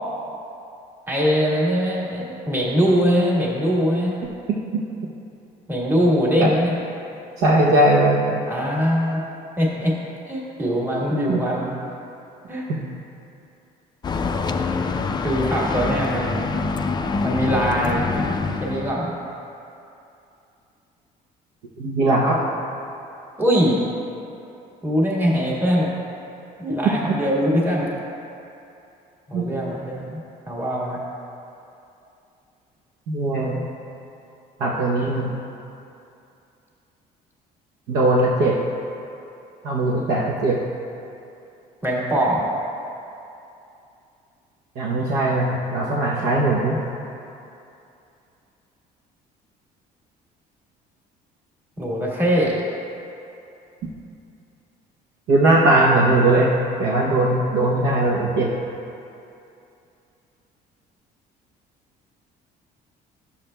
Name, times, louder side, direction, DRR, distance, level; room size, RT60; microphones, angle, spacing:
voice 1, 1.1-4.2 5.7-6.8 8.5-9.2 9.6-10.0 10.3-11.7 12.5-12.7 15.2-16.5 17.2-18.1 18.4-19.1 23.4-23.8 24.8-25.9 26.6-27.9 29.3-31.0 41.8-42.5 51.8-52.6, equal, 10° right, -5 dB, 1.5 m, -22 dB
voice 2, 7.4-8.4 11.3-11.4 12.7-12.8 21.8-22.4 27.1-27.2 29.3-29.5 33.1-33.6 34.6-35.3 37.9-38.6 39.6-40.6 44.8-46.8 55.3-56.5 56.8-58.5, right 2 dB, 85° right, -4 dB, 0.8 m, -19 dB
sound 1, 14.0-19.0, left 4 dB, 25° left, 0.3 m, -25 dB
12.0 x 7.1 x 2.2 m, 2.7 s
cardioid pair, 110°, 17 cm